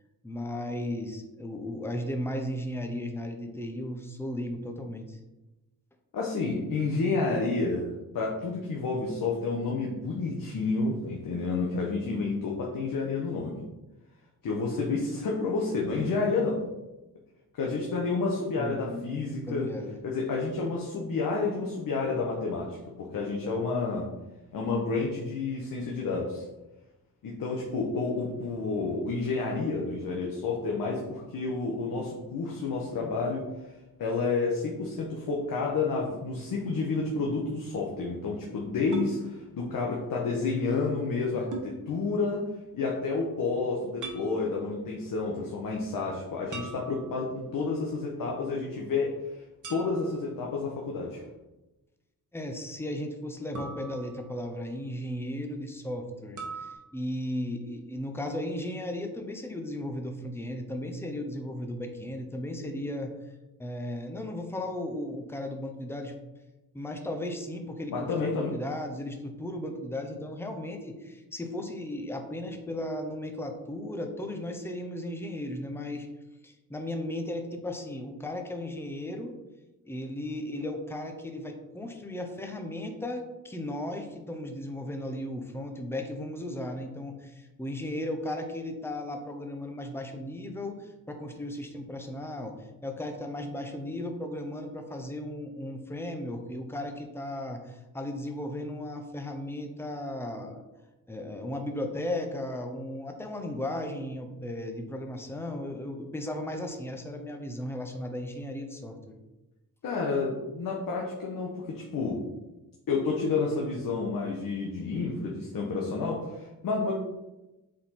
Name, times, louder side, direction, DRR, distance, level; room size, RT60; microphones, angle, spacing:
voice 1, 0.2-5.2 18.6-20.0 52.3-63.1 63.6-66.2 66.7-76.1 76.4-79.3 79.9-100.6 101.1-109.2, left 1 dB, 5° left, 4 dB, 0.9 m, -36 dB
voice 2, 6.1-13.6 14.4-16.6 17.5-19.7 20.0-24.1 24.5-26.5 27.2-33.4 34.0-42.4 42.7-49.4 49.7-51.2 67.9-68.5 109.8-112.2 112.9-116.9, left 4 dB, 65° left, -2 dB, 1.2 m, -30 dB
sound 1, 38.9-39.2 41.5-41.7 44.0-44.3 46.5-47.4 49.6-50.3 53.6-54.5 56.4-56.7, right 4 dB, 55° right, 1.5 m, -40 dB
7.5 x 3.9 x 4.3 m, 1.0 s
cardioid pair, 110°, 36 cm